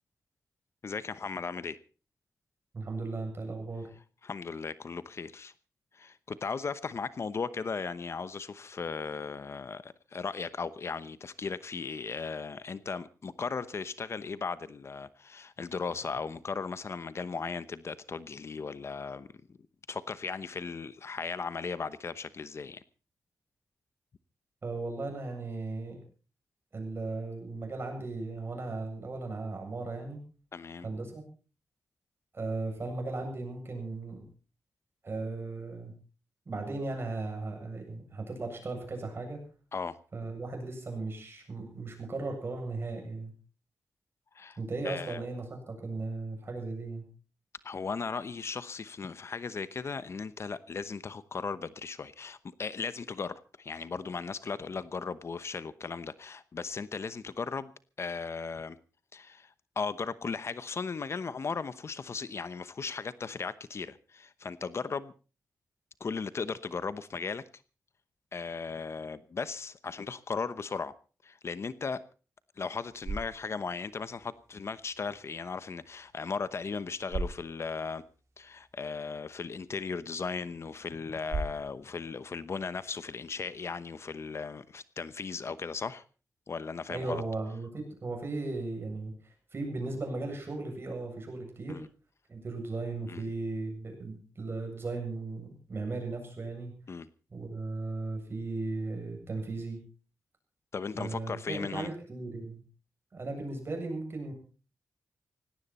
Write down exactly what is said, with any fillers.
ازيك يا محمد عامل ايه؟ الحمد لله. انت ايه الاخبار؟ الحمد لله كله بخير. كنت عاوز افتح معاك موضوع كده، يعني عاوز اشوف آه، رأيك او يعني تفكيرك فيه ايه. آه، انت مقرر تشتغل ايه بعد ال- الدراسة، او مقرر مثلا مجال معين تبدأ تتوجه ليه، ولا بتفكر في يعني في الحياة العملية بعد كده بشكل ازاي يعني؟ أه والله انا يعني ال- المجال عندي هو انا الاول انا عمارة يعني تمام. هندسة. أه فالمجال عندي ممكن أه بعدين يعني ه- هتطلع تشتغل في كذا حاجة. اه. فالواحد لسه مش مش مقرر قرار نهائي يعني. انت ايه اصلا، ايه نصيحتك ان في حاجة زي دي يعني؟ هو انا رايي الشخصي في في حاجه زي كده، ان انت لا لازم تاخد قرار بدري شويه. م- آه، لازم تجرب، يعني برضو ما الناس كلها تقول لك جرب وافشل والكلام ده. بس انت لازم تجرب. اه آه، جرب كل حاجه، خصوصا ان المجال العماره ما فيهوش تفاصيل، يعني ما فيهوش حاجات تفريعات كتيره. فانت جرب كل اللي تقدر تجربه في مجالك. آه بس عشان تاخد قرار بسرعه. لان انت لو حاطط في دماغك حاجه معينه، انت مثلا حاطط في دماغك تشتغل في ايه. انا اعرف ان عماره تقريبا بيشتغلوا في آه، في الانتيريور ديزاين، وفي ال آه، وفي ال وفي البنى نفسه، في الانشاء يعني، وفي ال- في التنفيذ او كده، صح ولا انا فاهم ايوه، هو غلط؟ هو في هو في يعني في بالنسبه لمجال الشغل في اه في شغل مم. كتير. في انتيريور ديزاين وفي مم. الديزاين معماري نفسه يعني. مم. وفي تنفيذي. طب انت مفكر في ايه في في حاجات منهم؟ كتير يعني. انا بالنسبه لي ممكن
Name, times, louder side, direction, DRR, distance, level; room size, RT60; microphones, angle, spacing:
voice 1, 0.8-1.8 4.2-5.5 5.9-19.6 19.9-22.8 30.5-30.9 39.7-39.9 44.3-44.6 44.8-45.2 47.6-57.7 58.0-58.8 59.1-65.1 66.0-67.4 68.3-70.9 71.2-72.0 72.6-78.0 78.4-86.0 86.5-87.2 91.7-91.9 93.1-93.2 96.9-97.1 100.7-101.9, left 5 dB, 50° left, 15 dB, 0.9 m, -37 dB
voice 2, 2.7-3.9 24.6-26.0 26.7-30.2 30.8-31.2 32.3-34.2 35.0-35.9 36.5-39.4 40.1-43.3 44.6-47.0 86.9-91.8 92.3-96.7 97.3-99.8 101.0-102.6 103.1-104.3, right 3 dB, 40° right, 3 dB, 7.7 m, -36 dB
sound 1, 72.6-83.7, right 3 dB, 60° right, 5.0 m, -44 dB
18.0 x 17.0 x 4.3 m, 0.37 s
wide cardioid pair, 100°, 6 cm